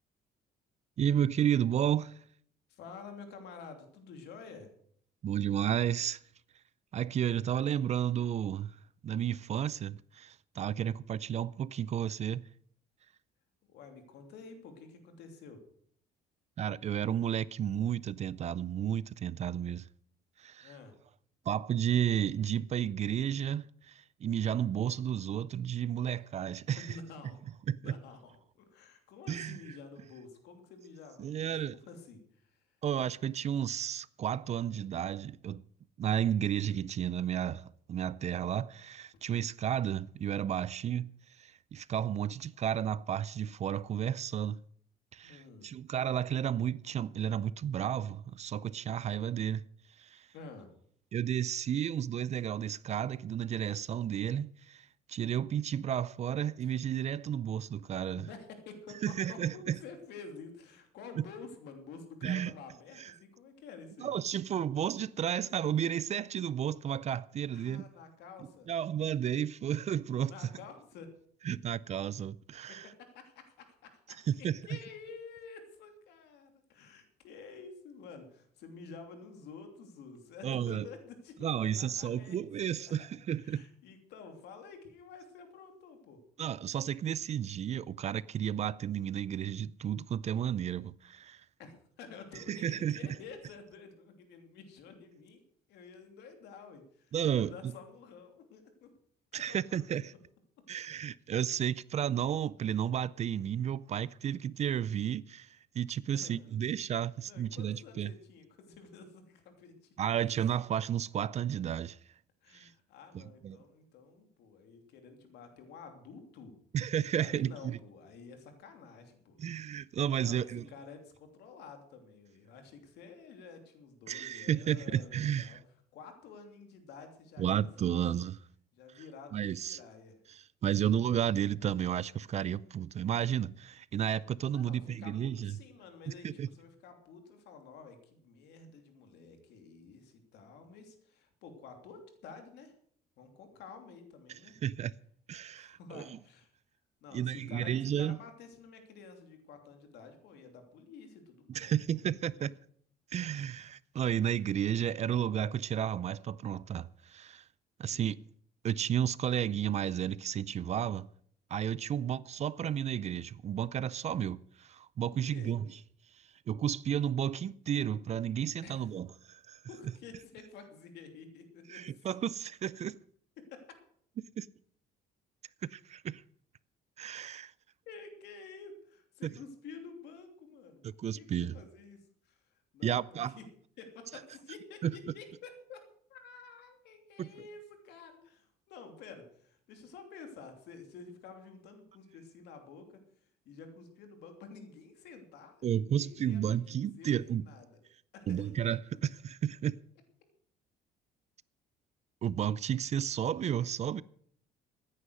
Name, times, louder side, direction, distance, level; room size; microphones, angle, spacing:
voice 1, 1.0-2.2 5.2-6.2 6.9-8.7 9.0-12.5 16.6-19.9 20.4-20.8 21.5-27.0 27.7-28.0 29.3-29.6 31.2-31.8 32.8-35.6 36.0-41.1 41.4-44.6 45.1-49.7 50.0-50.2 51.1-58.2 59.0-59.8 61.2-61.3 62.2-62.5 63.0-63.1 64.0-67.9 68.7-70.3 71.4-72.9 74.3-74.8 80.4-80.9 81.4-83.6 86.4-91.4 92.3-93.2 97.1-97.7 99.3-100.1 100.7-105.5 105.7-108.1 110.0-112.0 112.5-112.7 113.1-113.6 116.7-117.8 119.4-120.6 124.1-125.6 127.4-128.4 128.9-129.0 129.3-129.8 130.3-135.6 136.1-136.5 144.6-144.9 145.3-146.2 147.1-148.2 151.5-152.5 153.1-157.4 157.8-158.2 158.6-161.1 161.5-165.7 166.5-169.6 171.7-173.0 174.4-174.5 175.6-176.2 177.0-177.5 179.2-179.3 180.8-181.6 182.8-183.4 184.8-185.0 187.2-187.3 195.6-197.5 198.3-199.8 202.2-204.0, right 9 dB, 40° right, 0.5 m, -32 dB
voice 2, 2.7-4.7 13.7-15.6 20.6-20.9 26.0-26.2 26.8-27.4 27.7-32.5 45.2-45.7 50.3-50.7 58.2-64.1 67.5-68.7 70.2-71.1 72.7-74.2 74.7-82.4 82.8-83.1 83.4-86.2 91.6-98.9 99.5-99.8 106.1-106.4 107.2-109.7 112.4-116.5 117.2-119.4 120.2-125.6 125.9-128.0 128.7-130.2 130.6-130.9 134.5-142.7 143.2-144.5 145.5-146.5 147.0-151.8 152.3-152.4 157.8-158.0 161.9-162.1 165.3-165.5 168.6-168.9 169.7-172.0 173.4-173.6 177.9-180.8 181.1-182.0 182.3-182.4 182.7-183.3 183.8-185.8 186.1-193.0 193.4-197.6 198.1-198.5, left 5 dB, 80° left, 3.0 m, -50 dB
15.0 x 9.9 x 6.4 m
cardioid pair, 110°, 17 cm